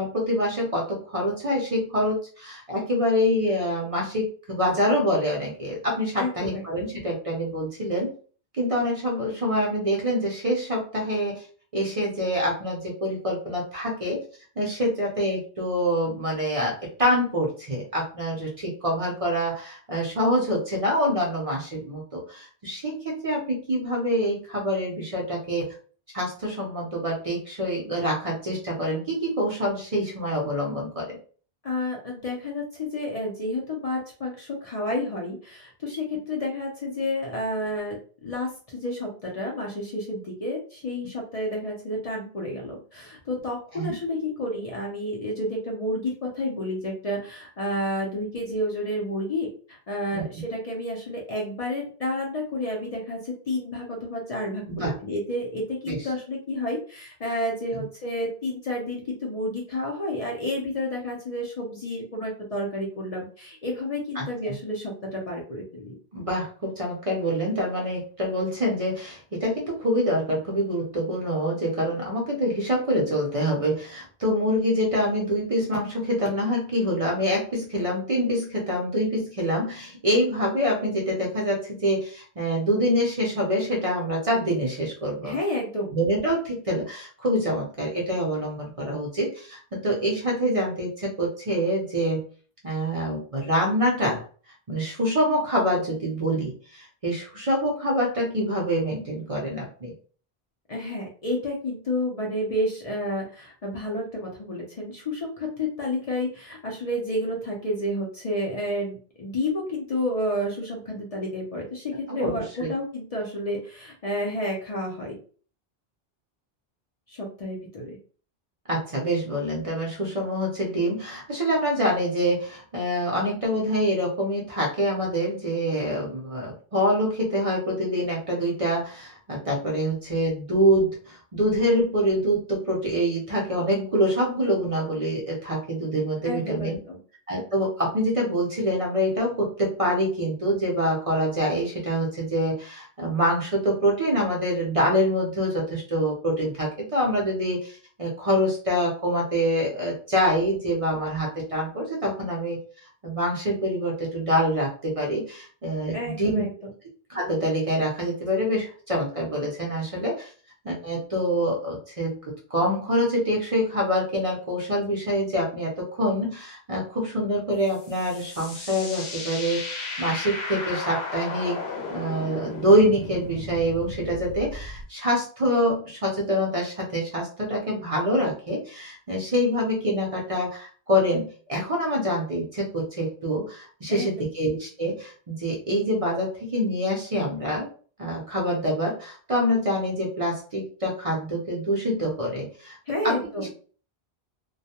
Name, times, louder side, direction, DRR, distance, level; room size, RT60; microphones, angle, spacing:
voice 1, 0.0-8.1 8.6-11.4 11.7-14.2 14.6-25.7 26.1-31.2 43.7-44.0 50.1-50.2 54.7-54.9 55.9-56.0 57.7-57.8 64.2-64.5 66.1-85.4 85.9-92.2 92.6-94.2 94.7-99.9 112.1-112.7 118.7-136.8 137.3-152.6 153.0-156.5 157.1-160.3 160.6-171.6 171.9-187.7 188.0-192.8 193.0-193.5, equal, 40° right, -2 dB, 0.6 m, -25 dB
voice 2, 6.1-6.6 31.6-65.9 85.2-85.9 100.7-115.2 117.1-118.0 136.2-137.0 155.9-156.7 183.9-184.1 192.9-193.5, left 1 dB, 45° left, -2 dB, 0.6 m, -30 dB
sound 1, 167.7-174.8, left 3 dB, 80° left, 0.9 m, -35 dB
2.3 x 2.1 x 2.8 m, 0.41 s
omnidirectional pair, 1.0 m